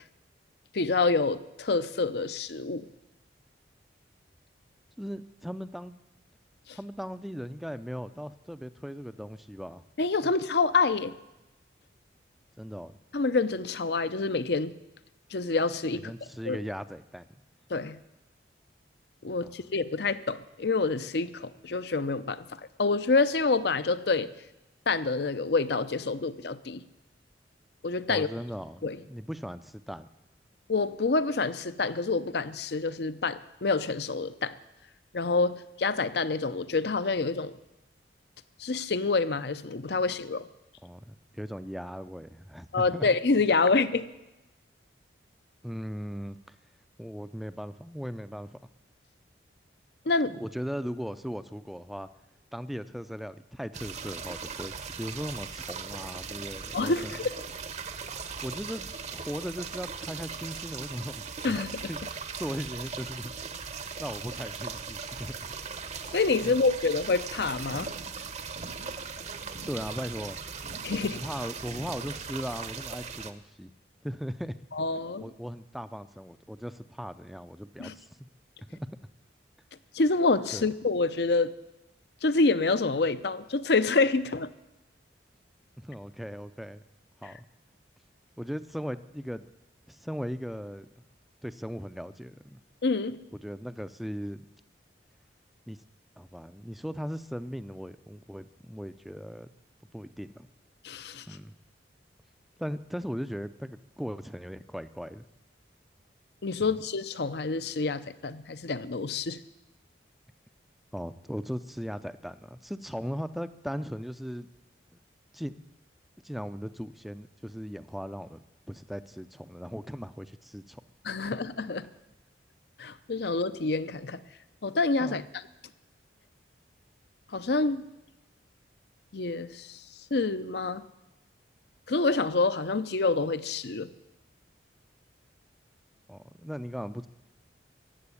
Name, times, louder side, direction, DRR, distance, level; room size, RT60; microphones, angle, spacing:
voice 1, 0.7-2.8 6.7-6.8 10.0-11.1 13.1-14.7 15.3-16.1 16.5-16.6 17.7-18.0 19.2-22.4 22.8-24.3 24.9-26.8 27.8-28.3 28.8-29.0 30.7-34.5 35.1-37.5 38.6-40.5 42.7-44.1 50.1-50.3 56.7-57.3 61.4-61.8 66.1-67.9 70.8-71.2 74.7-75.2 77.8-77.9 79.9-81.5 82.2-84.5 92.8-93.2 100.8-101.3 106.4-109.4 121.0-121.8 122.8-124.2 124.6-125.2 127.3-127.8 129.1-129.8 130.1-130.8 131.9-133.9, left 3 dB, 60° left, 14 dB, 0.6 m, -27 dB
voice 2, 5.0-6.0 6.7-9.8 10.2-10.3 12.6-12.9 15.9-17.3 19.4-19.5 28.1-30.1 40.8-43.1 45.6-46.6 47.0-48.6 50.3-52.1 52.5-57.1 58.4-62.0 62.4-63.3 64.0-65.5 66.4-66.5 69.7-70.4 71.0-73.7 74.0-74.6 75.2-78.2 78.6-78.8 80.5-80.7 85.8-86.8 87.2-87.4 88.4-89.4 89.9-91.0 91.4-92.6 93.3-94.5 95.7-95.8 96.2-99.5 99.9-100.5 101.3-101.5 102.6-105.3 106.6-106.8 110.9-114.5 115.3-115.6 116.2-120.8 121.2-121.4 125.0-125.2 136.1-137.1, equal, ahead, 12 dB, 0.4 m, -38 dB
sound 1, 53.7-73.3, right 5 dB, 40° right, 0.8 m, -39 dB
15.5 x 7.9 x 9.7 m, 0.96 s
head